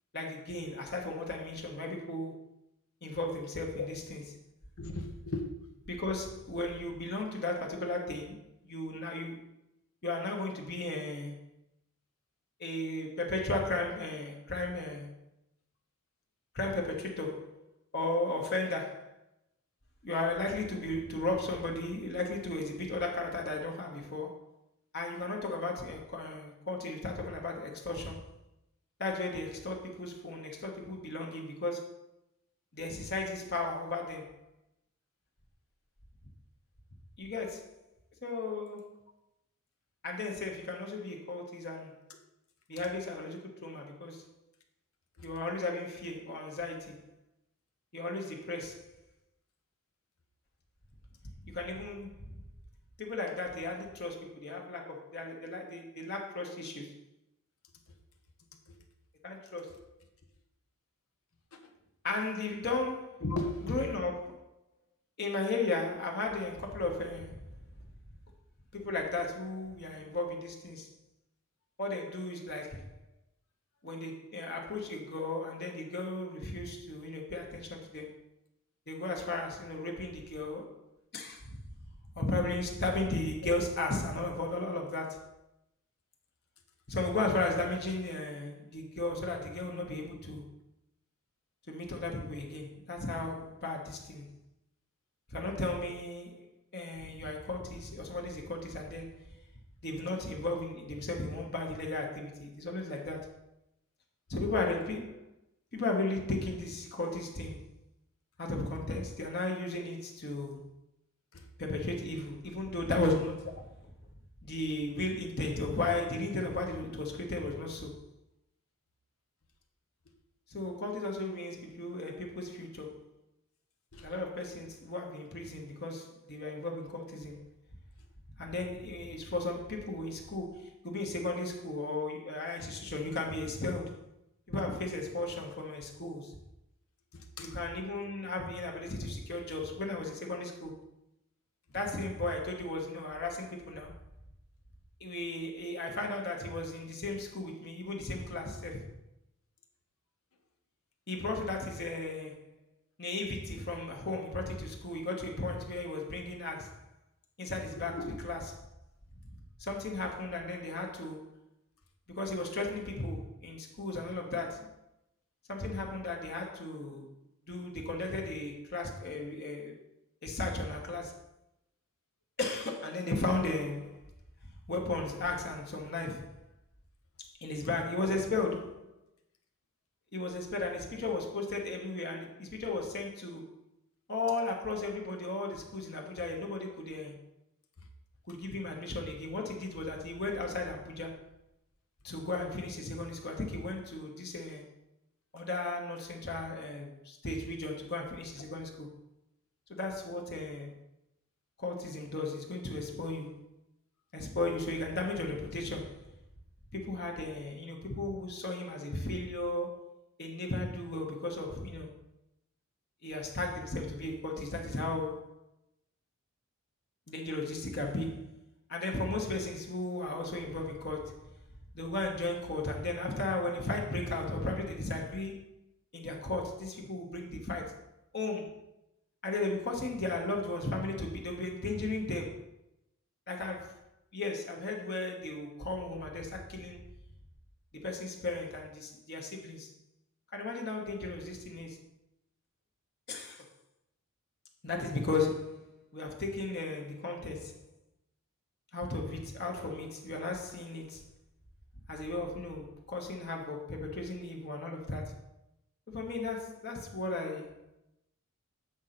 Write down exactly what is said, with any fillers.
Like again, aside from what I mentioned, why people involve themselves in these things. Because when you belong to that particular thing, you now you you are now going to be a, a perpetual crime uh, crime uh, crime perpetrator or offender. You are likely to be to rob somebody, likely to exhibit other character that I don't have before, and you cannot talk about uh, co- uh, courting without talking about extortion. That's where they extort people's phone, extort people's belonging because they exercise this power over them. You get so, and then say you can also be a cultist and be having psychological trauma because you are always having fear or anxiety. You're always depressed. You can even people like that they hardly trust people. They have lack of they, are, they, lack, they, they lack trust issues. They can't trust. And they've done growing up in my area. I've had a couple of uh, people like that who are involved in these things. What they do is like when they uh, approach a girl and then the girl refuse to you know pay attention to them, they go as far as you know raping the girl or probably stabbing the girl's ass and all of, all, all of that. So we go as far as damaging uh, the girl so that the girl will not be able to to meet other people again. That's how bad this thing. You cannot tell me uh, you are a cultist or somebody is a cultist and then they've not involved in themselves in one bad illegal activity. It's always like that. So people are really, people are really taking this cultist thing out of context. They are now using it to perpetrate evil, even though that was not the real intent of why the real intent of why it was created was not so. So cultist also means people, uh, people's future. A lot of persons who have been in prison because they were involved in cultism. And then it's for some people in school, you could be in secondary school or uh, higher institution, you can be expelled. People have faced expulsion from uh, schools. You can even have the inability to secure jobs. When I was in secondary school, that same boy I told you was you know harassing people now. We, I found out that he was in the same school with me, even the same class. Sef. He brought that his uh, naivety from home. He brought it to school. He got to a point where he was bringing ads inside his bag to the class. Something happened, and then they had to, because he was threatening people in schools and all of that. Something happened that they had to do. They conducted a class, uh, a, a search on our class, and then they found a weapons, axe, and some knife in his bag. He was expelled. He was expelled, and his picture was posted everywhere, and his picture was sent to all across everybody, all the schools in Abuja, and nobody could uh, could give him admission again. What he did was that he went outside Abuja to go and finish his secondary school. I think he went to this uh, other North Central uh, state region to go and finish his secondary school. So that's what uh, cultism does. It's going to expel you, expel you, so you can damage your reputation. People had, uh, you know, people who saw him as a failure. They never do well because of, you know, he has tagged himself to be a cultist. That is how dangerous this thing can be. And then for most persons who are also involved in court, they will go and join court. And then after, when the fight break out, or probably they disagree in their court, these people will bring the fight home. And then they'll be causing their loved ones, family to be, they'll be endangering them. Like I've, yes, I've heard where they will come home and they start killing the person's parent and this, their siblings. Can you imagine how dangerous this thing is? That is because we have taken uh, the context out of it, out from it. We are not seeing it as a way of, you know, causing havoc, perpetrating evil, and all of that. So for me, that's that's what I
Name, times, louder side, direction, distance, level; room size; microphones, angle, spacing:
voice 1, 0.1-2.4 3.0-4.2 5.9-9.4 10.0-11.4 12.6-15.1 16.5-17.6 17.9-19.1 20.0-24.4 24.9-28.3 29.0-31.9 32.7-34.4 37.2-37.7 38.2-38.9 40.0-42.0 42.7-44.2 45.2-47.0 47.9-48.9 51.5-52.3 53.0-56.9 59.2-59.8 62.0-63.2 63.7-64.4 65.2-67.5 68.7-70.9 71.8-72.9 73.8-78.1 78.9-80.8 81.1-81.6 82.1-85.3 86.9-90.5 91.7-94.3 95.3-96.4 96.7-99.2 99.8-103.3 104.3-105.2 105.7-107.6 108.4-110.6 111.6-113.5 114.4-118.0 120.5-123.0 124.0-127.4 128.4-134.0 134.5-136.3 137.4-140.7 141.7-143.9 145.0-148.9 151.1-152.5 153.0-156.8 157.4-158.5 159.6-161.3 162.1-164.7 165.5-167.1 167.5-169.7 170.2-171.2 172.4-174.0 174.7-176.4 177.4-178.8 180.1-183.5 184.1-187.2 188.3-191.2 192.0-194.6 195.3-198.9 199.7-200.7 201.6-203.4 204.1-206.0 206.7-211.9 213.0-215.3 217.1-218.3 218.7-221.3 221.7-225.5 225.9-227.8 228.1-228.6 229.2-232.4 233.3-233.8 234.1-236.9 237.7-239.7 240.3-241.8 243.1-243.5 244.6-247.5 248.7-251.0 251.9-255.2 255.9-257.6, left 2 dB, 50° left, 1.1 m, -35 dB
voice 2, 4.8-5.7 45.2-45.3 58.7-58.8 61.5-61.7 63.2-63.9 111.3-111.5 123.9-124.1 137.1-137.6 157.8-158.1, left 2 dB, 85° left, 1.0 m, -37 dB
8.0 x 3.9 x 5.9 m
head